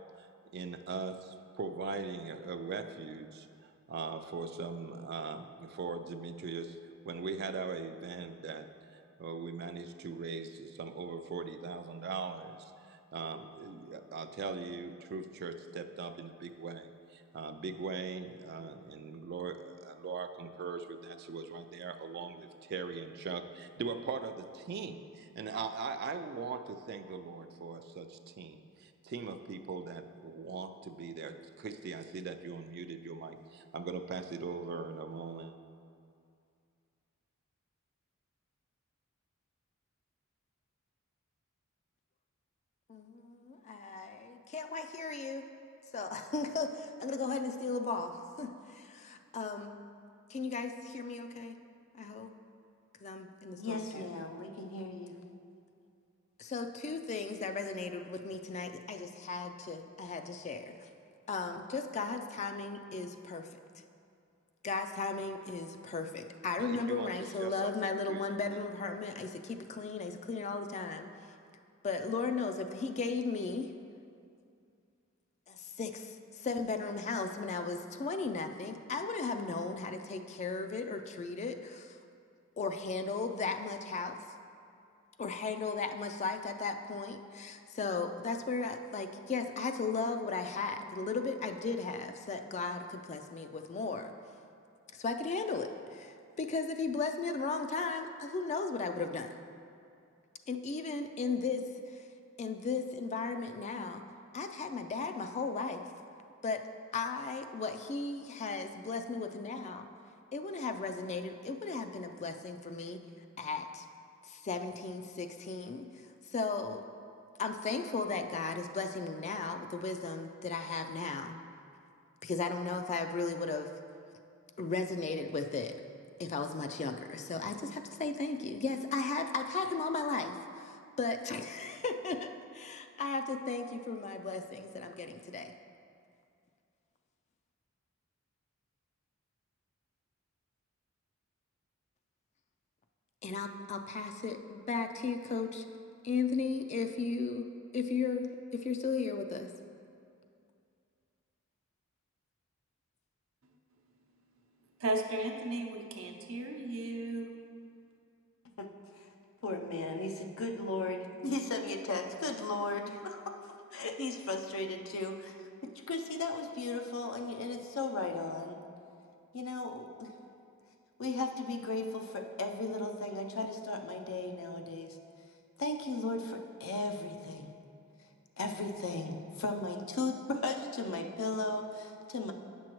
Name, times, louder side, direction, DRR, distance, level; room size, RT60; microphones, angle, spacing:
voice 1, 0.0-6.8 7.1-8.7 9.2-35.5 66.6-67.1 67.4-68.6, right 4 dB, 50° right, 9 dB, 0.3 m, -40 dB
voice 2, 42.9-45.4 45.9-49.8 50.3-51.6 51.9-52.3 53.0-54.0 56.4-60.9 61.3-63.5 64.6-71.1 71.8-73.7 75.5-82.0 82.6-84.2 85.2-94.1 94.9-99.4 100.5-102.0 102.4-104.0 104.3-105.8 106.4-106.6 106.9-109.9 110.3-113.0 113.4-113.9 114.2-116.8 117.4-121.4 122.2-123.7 124.6-125.7 126.2-135.5 143.2-145.6 146.0-147.5 147.7-149.5, left 4 dB, 35° left, 7 dB, 0.3 m, -36 dB
voice 3, 53.6-55.1 158.6-158.7 158.9-159.1 159.4-165.5 165.9-168.6 169.3-170.1 171.0-175.0 175.6-177.5 178.4-182.3, left 3 dB, 85° left, 5 dB, 0.6 m, -36 dB
voice 4, 154.8-157.3, right 2 dB, 80° right, 2 dB, 0.7 m, -35 dB
9.1 x 6.2 x 3.0 m, 2.4 s
head